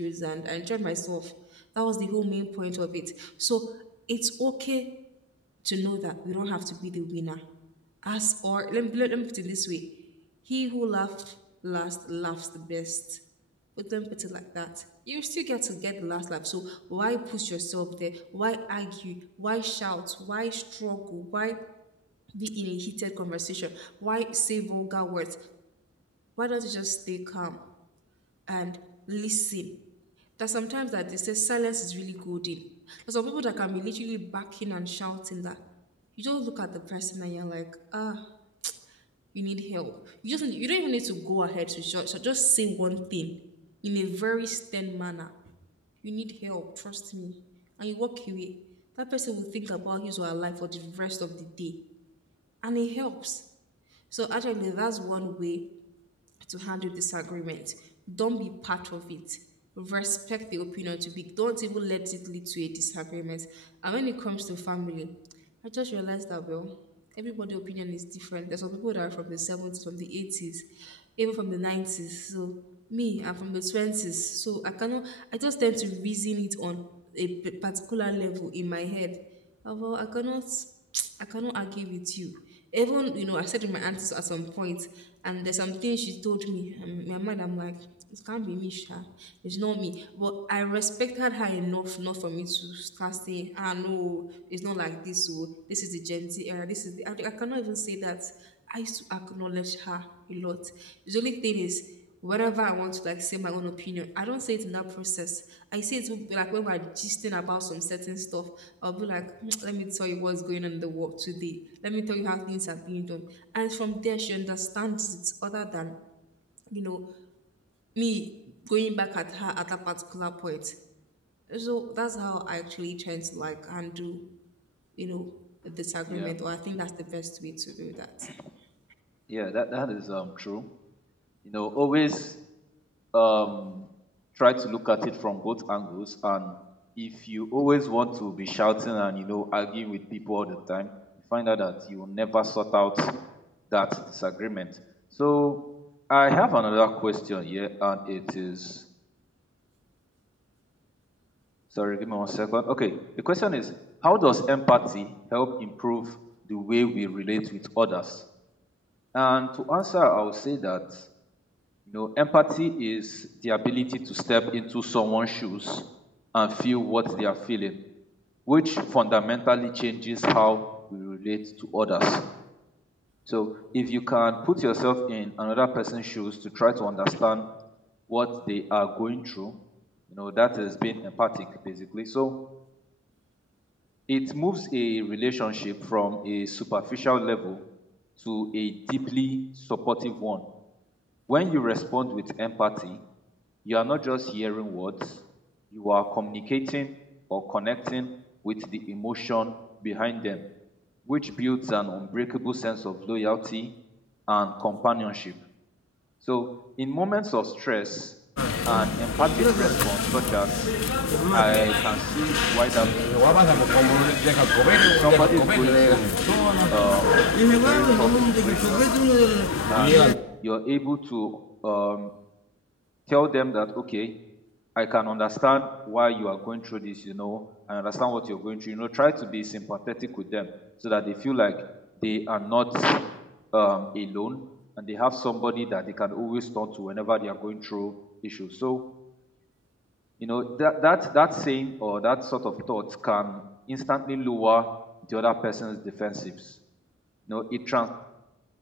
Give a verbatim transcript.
issues and I enjoyed myself. That was the whole main point of it. So it's okay to know that we don't have to be the winner. As or let me, let me put it this way. He who laughed last laughs the best. But don't put it like that. You still get to get the last laugh. So why push yourself there? Why argue? Why shout? Why struggle? Why be in a heated conversation? Why say vulgar words? Why don't you just stay calm and listen? There's sometimes that they say silence is really golden. There's some people that can be literally backing and shouting that. You don't look at the person and you're like, ah, you need help. You just you don't even need to go ahead to shout. So just say one thing in a very stern manner. You need help, trust me. And you walk away. That person will think about his or her life for the rest of the day. And it helps. So actually, that's one way to handle disagreement. Don't be part of it. Respect the opinion to be. Don't even let it lead to a disagreement. And when it comes to family, I just realized that, well, everybody's opinion is different. There's some people that are from the seventies, from the eighties, even from the nineties. So me, I'm from the twenties. So I cannot, I just tend to reason it on a particular level in my head. Well, I cannot, I cannot argue with you. Even, you know, I said to my auntie at some point, and there's something she told me, and in my mind, I'm like, it can't be me, Sha. It's not me. But I respected her enough not for me to start saying, ah, no, it's not like this, so this is the Gen Z era, this is the, I, I cannot even say that. I used to acknowledge her a lot. The only thing is, whenever I want to like say my own opinion, I don't say it in that process. I say it like when we're gisting about some certain stuff, I'll be like, let me tell you what's going on in the world today. Let me tell you how things are being done. And from there, she understands it other than, you know, me going back at her at that particular point. So that's how I actually try to like handle, you know, the disagreement. Yeah. Or I think that's the best way to do that. Yeah, that, that is um true. You know, always um, try to look at it from both angles. And if you always want to be shouting and, you know, arguing with people all the time, you find out that you will never sort out that disagreement. So I have another question here, and it is... Sorry, give me one second. Okay, the question is, how does empathy help improve the way we relate with others? And to answer, I will say that You know, empathy is the ability to step into someone's shoes and feel what they are feeling, which fundamentally changes how we relate to others. So if you can put yourself in another person's shoes to try to understand what they are going through, you know, that is being empathic, basically. So it moves a relationship from a superficial level to a deeply supportive one. When you respond with empathy, you are not just hearing words, you are communicating or connecting with the emotion behind them, which builds an unbreakable sense of loyalty and companionship. So, in moments of stress, an empathic response, such as I can see why that somebody is going to uh, you're able to um, tell them that, okay, I can understand why you are going through this, you know, I understand what you're going through, you know, try to be sympathetic with them so that they feel like they are not um, alone and they have somebody that they can always turn to whenever they are going through issues. So, you know, that, that, that saying or that sort of thought can instantly lower the other person's defensives. You know, it trans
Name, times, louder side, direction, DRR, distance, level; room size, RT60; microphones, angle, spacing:
voice 1, 0.0-3.7 4.1-4.9 5.6-7.4 8.0-9.9 10.5-11.3 11.6-13.2 13.8-14.7 15.1-21.6 22.3-25.4 26.4-27.6 28.5-28.8 29.1-29.7 30.4-35.6 36.2-38.3 38.6-38.7 39.3-43.3 43.8-45.3 46.0-47.4 47.8-48.5 49.0-51.8 52.6-53.4 54.1-55.6 56.5-57.7 58.1-59.4 59.8-65.1 65.7-66.7 67.2-72.5 72.9-76.8 77.1-79.2 79.6-80.7 80.9-82.3 82.7-87.7 88.1-101.8 102.2-115.9 116.7-117.0 118.0-118.3 118.6-120.7 121.5-124.2 125.0-125.3 125.6-128.1, right 2 dB, 60° right, 8 dB, 1.7 m, -31 dB
voice 2, 129.3-130.6 131.4-132.3 133.1-133.9 134.4-136.5 137.0-140.9 141.3-143.1 143.7-144.7 145.2-145.6 146.1-148.8 151.7-152.9 153.2-153.7 154.0-156.2 156.5-158.2 159.1-161.1 161.9-165.8 166.3-167.7 168.5-170.6 170.9-172.2 173.3-173.5 173.7-177.4 178.1-179.5 180.1-182.3 184.1-187.6 188.3-190.4 191.3-193.0 193.7-195.2 195.7-196.9 197.3-198.1 198.4-199.5 199.8-200.4 201.1-203.7 204.3-205.3 206.3-206.5 206.8-208.1 208.7-210.7 211.3-214.2 214.6-216.1 216.7-218.9 219.7-220.1 220.4-221.3 221.6-222.1 223.1-224.1 224.8-227.4 227.7-230.5 230.8-231.5 232.0-233.0 233.5-234.4 234.8-237.9 238.2-238.8 240.2-243.4 243.7-244.7 245.1-246.6 247.3-247.9, left 1 dB, 5° left, 6 dB, 1.1 m, -26 dB
sound 1, 208.4-220.1, left 5 dB, 85° left, 0.7 m, -20 dB
24.5 x 13.0 x 9.9 m, 0.92 s
head